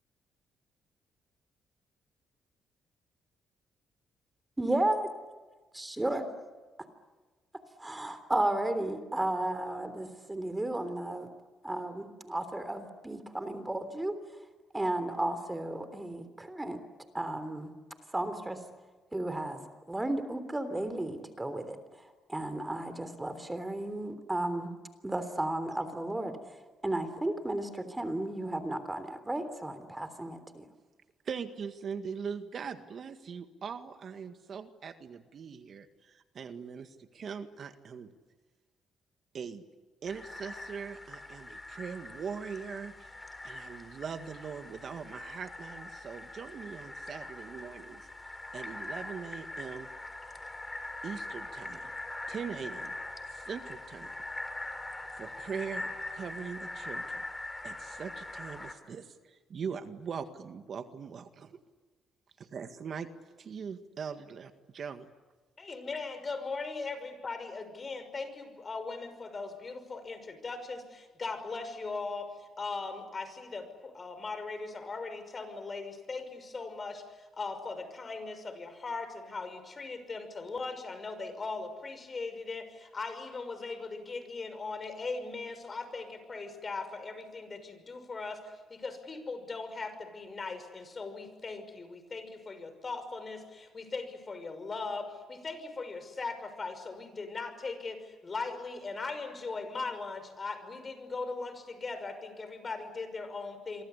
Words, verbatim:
Yeah, sure. Alrighty. Uh, this is Cindy Lou. I'm the um, author of Becoming Bold You and also a current um, songstress who has learned ukulele to go with it. And I just love sharing um, the song of the Lord. And I think, Minister Kim, you have not gone yet, right? So I'm passing it to you. Thank you, Cindy Lou. God bless you all. I am so happy to be here. I am Minister Kim. I am an intercessor. I am a prayer warrior. And I love the Lord with all my heart, mind, and soul. Join me on Saturday mornings at eleven a.m. Eastern Time, ten a.m. Central Time, for prayer covering the children. At such a time as this, you are welcome, welcome, welcome. I pass the mic to you, Elder Joan. Amen. Good morning, everybody. Again, thank you, uh, women, for those beautiful introductions. God bless you all. Um, I see the uh, moderators are already telling the ladies, thank you so much uh, for the kindness of your hearts and how you treated them to lunch. I know they all appreciated it. I even was able to get in on it. Amen. So I thank and praise God for everything that you do for us, because people don't have to be nice. And so we thank you. We thank you for your thoughtfulness. We thank you for your love. We thank you for your sacrifice. So we did not take it lightly. And I enjoyed my lunch. I, we didn't go to lunch together. I think everybody did their own thing.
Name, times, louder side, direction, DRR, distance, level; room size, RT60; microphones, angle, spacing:
voice 1, 4.6-5.1 5.8-6.3 7.8-11.3 11.6-14.2 14.7-16.8 17.1-17.7 18.1-18.6 19.1-19.6 19.9-24.7 25.0-26.4 26.8-30.6, right 1 dB, 15° right, 10 dB, 3.4 m, -33 dB
voice 2, 31.2-38.1 39.3-39.6 40.0-43.1 43.4-48.0 48.5-49.9 51.0-51.9 52.3-53.0 53.3-54.1 55.2-57.2 57.6-61.6 62.4-63.1 63.4-65.1, right 6 dB, 55° right, 8 dB, 1.8 m, -41 dB
sound 1, 40.1-58.7, left 2 dB, 15° left, 3.9 m, -42 dB
voice 3, 65.6-103.8, left 3 dB, 35° left, 9 dB, 5.9 m, -39 dB
28.0 x 24.0 x 8.3 m, 1.3 s
cardioid pair, 90°, 0 cm